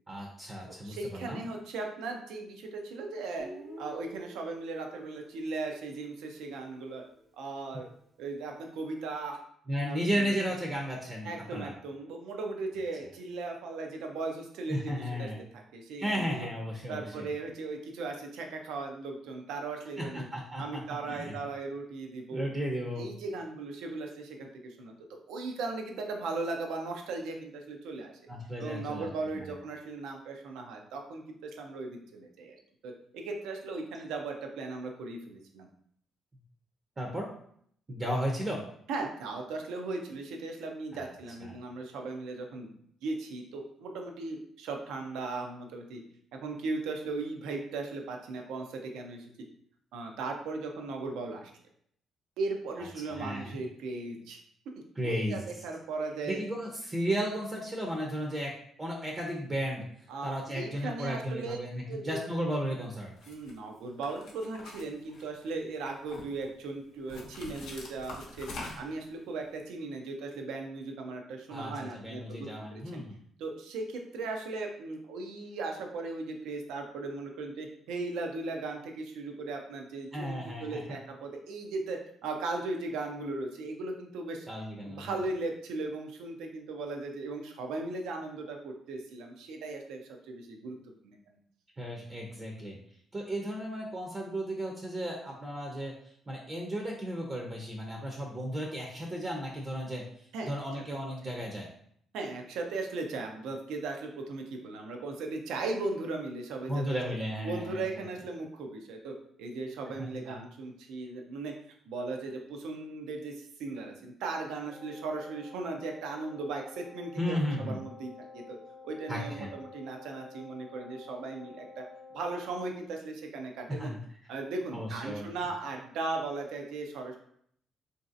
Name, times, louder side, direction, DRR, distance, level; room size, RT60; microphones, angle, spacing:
voice 1, 0.1-1.4 9.7-11.7 14.7-15.4 16.0-17.3 20.0-21.4 22.3-23.1 28.3-29.1 29.3-29.5 37.0-37.3 37.9-38.6 40.9-41.0 41.4-41.5 52.8-53.6 55.0-55.4 56.2-58.5 58.8-59.9 60.2-63.1 71.5-73.2 80.1-80.8 84.5-85.2 91.8-92.8 93.1-95.9 96.3-100.1 100.5-101.7 106.7-107.8 110.0-110.4 117.2-117.8 119.1-119.5 123.8-124.0 124.7-125.3, equal, 30° right, 0 dB, 0.5 m, -34 dB
voice 2, 0.7-3.5 3.8-7.0 7.4-7.9 8.2-9.4 9.9-10.4 11.2-16.5 16.9-20.3 20.6-22.4 23.0-24.9 25.3-28.1 28.6-32.6 32.8-35.7 38.9-42.7 43.0-46.0 46.3-49.3 49.9-51.5 52.4-54.4 54.7-56.4 60.1-61.6 61.9-62.2 63.3-68.5 68.8-73.0 73.4-84.5 84.9-90.8 91.0-91.4 100.3-100.5 101.2-101.4 102.1-107.0 107.4-111.5 111.9-118.6 118.8-121.8 122.1-123.9 124.3-127.2, right 3 dB, 90° right, 3 dB, 0.4 m, -37 dB
Guitar, 3.4-7.4, right 1 dB, 55° right, 0.8 m, -49 dB
sound 1, 63.2-63.5 64.0-65.5 65.9-66.5 67.1-69.0, left 2 dB, 85° left, 0.6 m, -44 dB
Wind instrument woodwind instrument, 114.6-122.8, left 4 dB, 45° left, 0.5 m, -50 dB
3.1 x 2.6 x 2.5 m, 0.65 s
cardioid pair, 90°, 0 cm